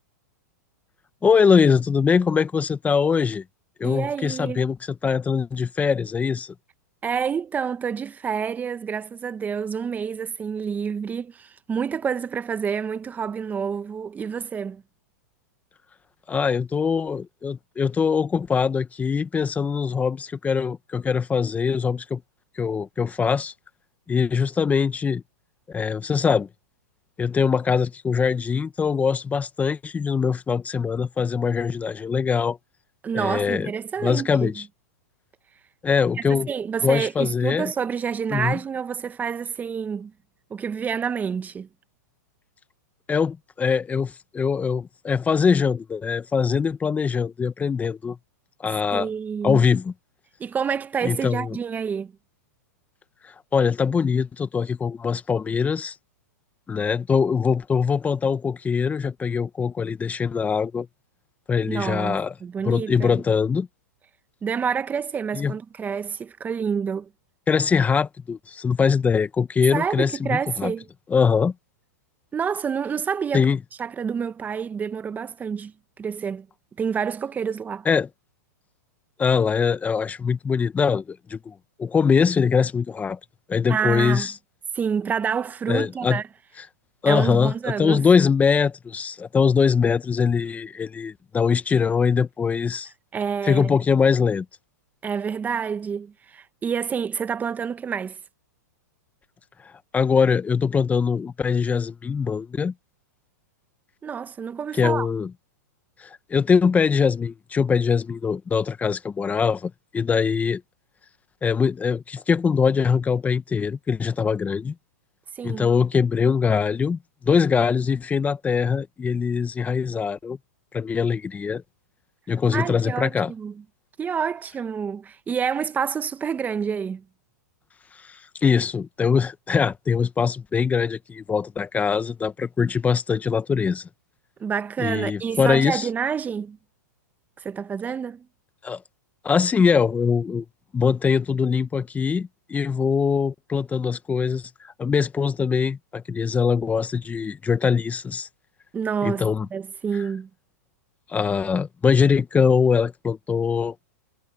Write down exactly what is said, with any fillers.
Oi, Heloísa, tudo bem? Como é que você está hoje? E Eu fiquei aí? sabendo que você está entrando de férias, é isso? É, então, tô de férias, graças a Deus, um mês assim livre, muita coisa pra fazer, muito hobby novo. E você? Ah, eu tô, eu, eu tô ocupado aqui pensando nos hobbies que eu quero, que eu quero fazer, os hobbies que eu, que eu, que eu faço. E justamente, é, você sabe, eu tenho uma casa aqui com jardim, então eu gosto bastante de, no meu final de semana, fazer uma jardinagem legal. Nossa, É, interessante. basicamente, é, o que Mas eu assim, gosto de você estuda fazer. sobre Uhum. jardinagem ou você faz assim o que vier na mente? É, o- é, eu, eu, eu, é fazejando, né? É fazendo e planejando e aprendendo a, ao Sim. vivo. E como é que tá esse Então, jardim aí? olha, tá bonito. Eu tô aqui com algumas palmeiras, né? Tô, eu vou, tô, vou plantar um coqueiro. Já peguei o coco ali, deixei na água para ele Nossa, já bro- ir bonito, é. brotando. Demora a crescer, mas E quando cresce, fica lindo. cresce rápido, você não faz ideia. Coqueiro Sério que cresce muito cresce? rápido. Aham, Nossa, não, não sabia, porque sim. a chácara do meu pai demorou bastante crescer. Tem vários coqueiros lá. É, ah, lá é- eu acho muito bonito. Não, digo, o começo ele cresce muito rápido. Aí Ah, depois. sim, para dar o É, fruto, né? É uns Aham, bons até uns anos. dois metros, até uns dois metros ele, ele dá um estirão e depois fica um É, pouquinho mais lento. é verdade. E assim, você tá plantando o que mais? Agora eu tô plantando um pé de jasmim manga, Nossa, nunca ouvi que é falar. um. Eu tenho um pé de jasmim, tinha um pé de jasmim no- na outra casa que eu morava, e daí é, mui- é, eu fiquei com dó de arrancar o pé inteiro, porque ele já estava grande. Sim. Então eu quebrei um galho, dois galhos, e enfiei na terra e eles enraizaram, para minha alegria, e eu consegui Ai, que trazer para cá. ótimo. Que ótimo. E é um espaço super grande aí. Isso, tem um, ah, tem um espaço bem grande aqui em volta da casa, dá para curtir bastante a natureza. Bacana. E E só fora de isso, jardinagem que você tá fazendo? ah, assim é, eu, eu mantenho tudo limpo aqui e vou plantando as coisas. A minha esposa também, a Cris, ela gosta de, de hortaliças. Nossa, Então, sim. a manjericão, ela que plantou,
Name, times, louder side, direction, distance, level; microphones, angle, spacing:
voice 1, 1.2-3.4 3.8-6.5 16.3-22.2 22.6-23.5 24.1-25.2 25.7-26.5 27.2-32.6 33.1-33.7 34.0-34.6 35.8-36.5 36.8-37.7 38.3-38.6 43.1-48.2 48.6-49.1 49.4-49.9 51.0-51.6 53.5-55.9 56.7-60.9 61.5-62.3 62.6-63.7 65.3-65.5 67.5-70.7 71.1-71.5 73.3-73.6 77.8-78.1 79.2-81.5 81.8-83.2 83.5-84.3 85.7-86.2 87.0-87.5 87.8-92.9 93.4-94.4 99.9-102.7 104.8-105.3 106.0-110.6 111.4-114.7 115.4-120.4 120.7-121.6 122.3-123.3 128.0-133.9 134.8-135.9 138.6-138.8 139.2-140.4 140.7-148.3 149.0-149.5 151.1-153.7, left 6 dB, 15° left, 1.3 m, -22 dB
voice 2, 3.8-4.6 7.0-14.8 33.0-34.6 36.3-40.1 40.5-41.7 48.9-49.6 50.4-52.1 61.6-63.2 64.4-67.1 69.7-70.9 72.3-73.5 73.8-76.5 76.8-77.9 83.7-84.3 84.7-86.2 87.0-88.0 93.1-93.8 95.0-98.2 104.0-105.1 115.4-115.7 122.5-123.6 124.0-127.0 134.4-136.6 137.4-138.2 148.7-149.2 149.5-150.3, right 6 dB, 15° right, 1.3 m, -28 dB
hypercardioid pair, 125°, 10 cm